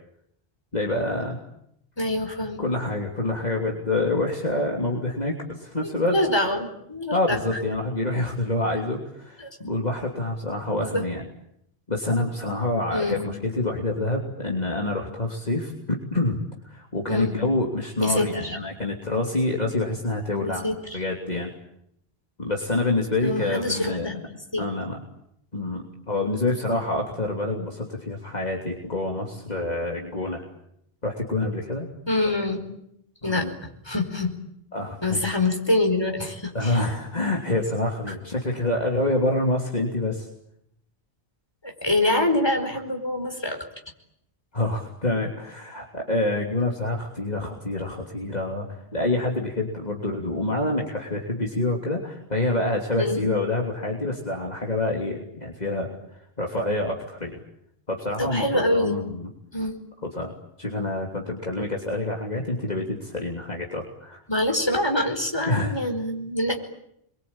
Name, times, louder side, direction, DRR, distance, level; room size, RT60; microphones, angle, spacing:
voice 1, 0.7-1.4 2.6-6.1 7.1-11.2 11.9-16.4 16.7-21.5 22.4-24.1 24.6-25.0 25.5-30.5 31.0-31.9 33.3-33.5 34.7-35.2 36.5-40.3 44.5-55.9 56.4-57.4 57.9-59.3 60.0-60.3 60.6-64.2 65.5-65.8, left 2 dB, 40° left, 0 dB, 3.3 m, -27 dB
voice 2, 2.0-2.6 6.1-7.4 9.4-9.5 10.8-11.0 12.9-13.2 17.1-17.3 18.0-18.6 20.4-20.7 23.2-24.2 24.5-24.6 32.1-32.6 33.2-33.5 33.8-34.3 35.0-36.8 38.1-38.2 41.8-43.6 53.0-53.3 58.2-59.0 59.5-59.7 64.3-66.6, left 1 dB, 25° left, 3 dB, 4.9 m, -25 dB
28.5 x 23.5 x 8.9 m, 0.76 s
omnidirectional pair, 1.0 m